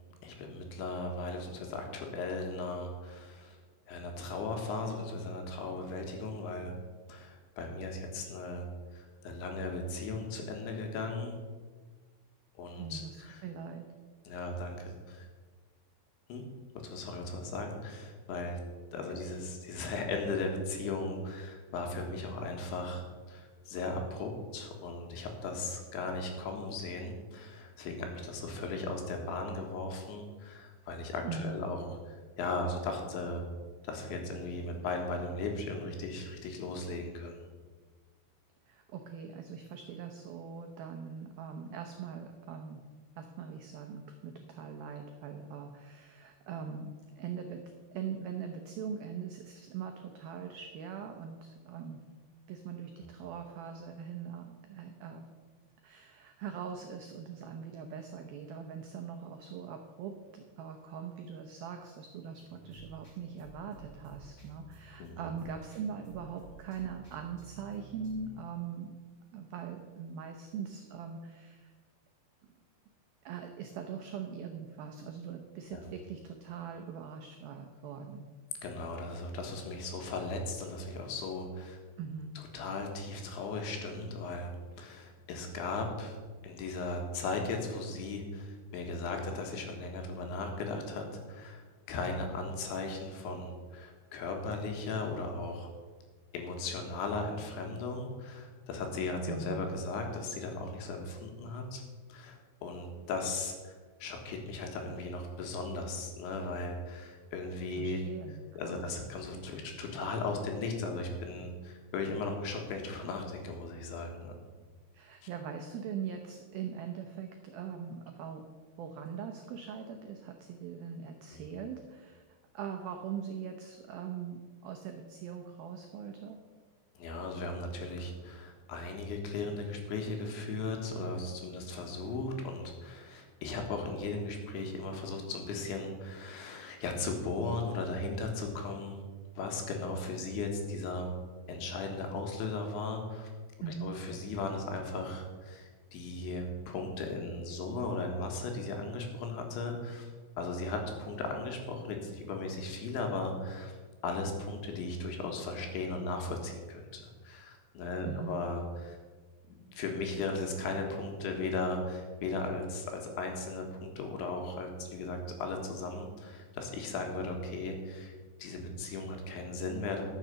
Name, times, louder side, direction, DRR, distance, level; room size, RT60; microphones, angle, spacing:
voice 1, 0.2-3.6 3.9-6.7 7.1-8.7 8.9-11.4 12.6-13.4 14.3-15.3 16.3-16.4 16.8-18.6 18.9-23.0 23.3-31.8 32.4-33.4 33.8-37.4 65.0-65.2 75.7-75.8 78.6-81.8 82.5-84.5 84.8-86.2 86.4-91.6 91.9-95.7 96.3-101.8 102.1-108.0 108.6-114.3 121.3-121.5 127.0-139.0 139.4-141.1 141.5-143.3 143.7-150.1 150.4-153.8 154.0-159.0 159.5-168.1 168.4-170.0, left 3 dB, 75° left, 3 dB, 3.8 m, -37 dB
voice 2, 12.8-13.9 14.3-14.4 31.2-31.7 38.7-42.8 43.2-47.6 47.9-52.0 52.5-55.3 55.8-69.0 69.3-71.7 73.3-78.3 82.0-82.4 99.3-99.7 107.8-108.9 114.9-118.4 118.8-122.2 122.5-126.4 143.6-144.0 158.0-158.4, right 7 dB, 85° right, 4 dB, 2.1 m, -41 dB
sound 1, 62.3-68.2, right 3 dB, 20° left, 4.8 m, -53 dB
13.0 x 7.4 x 7.0 m, 1.5 s
omnidirectional pair, 5.5 m